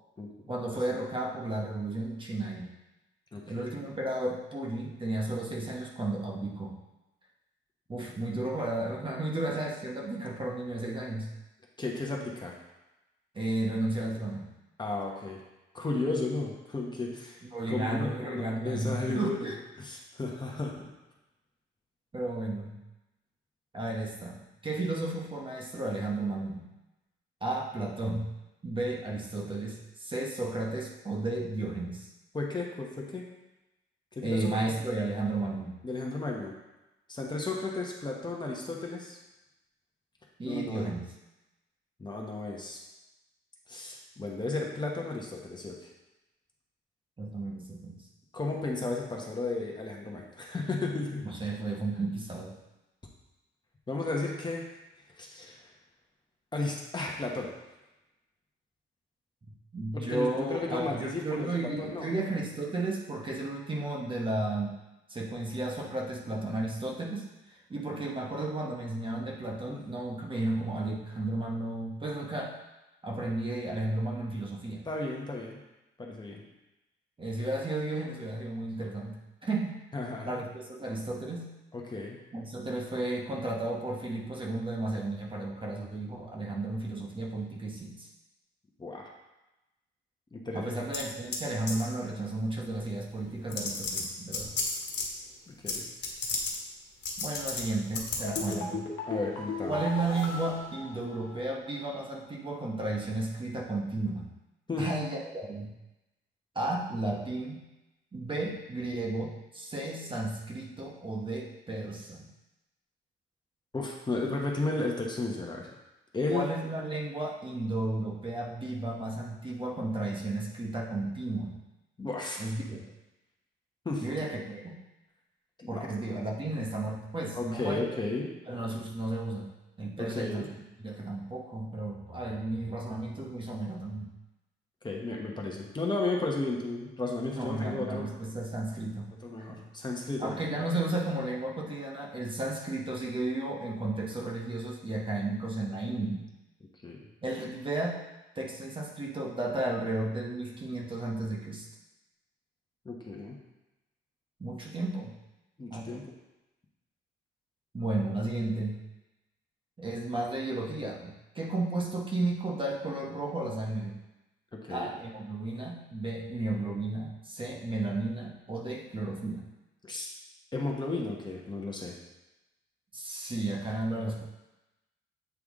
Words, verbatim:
cuando fue derrocada por la Revolución China. Ok. El último emperador, Puyi, tenía solo seis años cuando abdicó. Uf, muy duro para, muy dura esa decisión de abdicar para un niño de seis años. ¿Qué, qué es aplicar? Eh, renunciar al trono. Ah, ok. Curioso, ¿no? Porque como Obligando, obligando es al algo... Pero bueno, a ver esta. ¿Qué filósofo fue maestro de Alejandro Magno? A. Platón. B. Aristóteles. C. Sócrates o D. Diógenes. ¿Fue qué? ¿Cuál fue qué? ¿Qué Eh, filósofo? maestro de Alejandro Magno De Alejandro Magno. Está entre Sócrates, Platón, Aristóteles. No, y no. Diógenes. No, no es. Bueno, debe ser Platón o Aristóteles, ¿sí o qué? Platón y Aristóteles. ¿Cómo pensaba ese parcero de Alejandro Magno? No sé, fue, fue un conquistador. Vamos a decir que Arist- ah, Platón. Porque yo creo que Yo, Tomás, ah, yo, sí, yo, pero yo- Platón yo diría no. que Aristóteles porque es el último de la secuencia Sócrates, Platón, Aristóteles. Y porque me acuerdo que cuando me enseñaban de Platón, no, nunca me dijeron como Alejandro Magno, pues nunca aprendí de Alejandro Magno en filosofía. Está bien, está bien. Parece bien. Eh, si hubiera sido Diógenes, hubiera sido muy interesante. La respuesta es Aristóteles. Ok. Aristóteles fue contratado por Filipo segundo de Macedonia para educar a su hijo Alejandro en filosofía, política y ciencia. Wow. A pesar de la Interesante. existencia, Alejandro Magno rechazó muchas de las ideas políticas de Aristóteles, ¿verdad? Ok. Bueno, la siguiente será buena. A ver, contame. ¿Cuál es la lengua indoeuropea viva más antigua con tradición escrita continua? Ay, ay, ay. A. Latín. B. Griego. C. Sánscrito o D. Persa. Uf, no, repetime el, el texto inicial, a ver. ¿Cuál El. es la lengua indoeuropea viva más antigua con tradición escrita continua? Uf. Es viva. Yo diría que griego, porque es viva. Latín está muerto, pues Ok, no muere, ok. pero no, se us- no se usa. El persa Ok, ya, ya que tampoco, pero a ver, mi razonamiento es muy somero también. ok, me, me parece. No, no, a mí me parece bien tu razonamiento. No, Yo tengo la, la otro, respuesta es sánscrito. otro mejor. Sánscrito. Aunque ya no se usa como lengua cotidiana, el sánscrito sigue vivo en contextos religiosos y académicos en la India. Ok. El Rig Veda, texto en sánscrito, data de alrededor del mil quinientos antes de Cristo. Ok. Mucho tiempo. Mucho Ah, tiempo. Bueno, la siguiente es más de biología. ¿Qué compuesto químico da el color rojo a la sangre? Ok. A. Hemoglobina. B. Mioglobina. C. Melanina o D. Clorofila. ¿Hemoglobina o qué? No lo sé. Sí, acá no lo respuesta.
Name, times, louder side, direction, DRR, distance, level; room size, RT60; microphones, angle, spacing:
voice 1, 0.5-2.7 3.5-6.7 7.9-11.3 13.3-14.5 17.5-19.6 20.5-20.7 22.1-22.8 23.7-26.7 27.4-28.3 28.6-32.1 34.2-35.7 40.4-41.0 47.2-48.1 51.2-52.5 59.5-64.7 65.1-72.6 73.0-74.9 77.2-79.8 80.2-81.5 82.3-88.1 90.5-94.6 97.2-98.9 99.7-104.3 104.8-105.7 106.5-107.6 108.1-112.3 116.3-121.6 122.4-122.8 124.0-124.7 125.7-127.8 128.5-129.5 129.8-130.5 130.8-134.1 137.4-139.1 139.4-139.6 140.2-146.2 147.2-148.0 148.3-151.7 154.4-155.2 155.7-156.0 157.7-158.8 159.8-164.0 164.7-169.4 172.9-174.2, right 2 dB, 25° right, -1 dB, 1.1 m, -33 dB
voice 2, 3.3-3.7 8.0-8.1 11.8-12.5 14.8-15.4 15.7-19.5 19.8-20.9 32.3-33.3 34.2-34.6 35.8-36.5 37.1-39.2 40.5-40.8 42.0-42.8 43.7-45.9 48.3-51.3 53.9-54.6 55.2-55.6 56.5-57.5 59.9-62.1 69.7-69.8 74.8-75.6 76.0-76.4 79.9-80.3 81.9-82.2 88.8-89.1 90.3-90.8 95.5-95.8 98.5-98.7 99.1-99.8 104.7-104.9 113.7-115.6 116.1-116.5 122.0-122.5 123.8-124.1 125.6-125.9 127.3-128.3 130.0-130.5 134.8-138.1 139.2-140.3 146.8-147.1 152.8-153.4 155.6-156.1 164.5-164.9 169.9-170.1 170.5-171.9, left 3 dB, 20° left, -1 dB, 1.1 m, -34 dB
sound 1, 90.9-91.4 91.7-91.9 92.9-93.0 93.5-95.1 95.7-95.8 96.0-96.6 97.0-97.6 97.9-98.5, left 4 dB, 60° left, 1.4 m, -33 dB
sound 2, 98.2-101.7 101.9-102.0, left 3 dB, 90° left, 1.1 m, -37 dB
8.0 x 3.4 x 3.6 m, 0.98 s
cardioid pair, 90°, 20 cm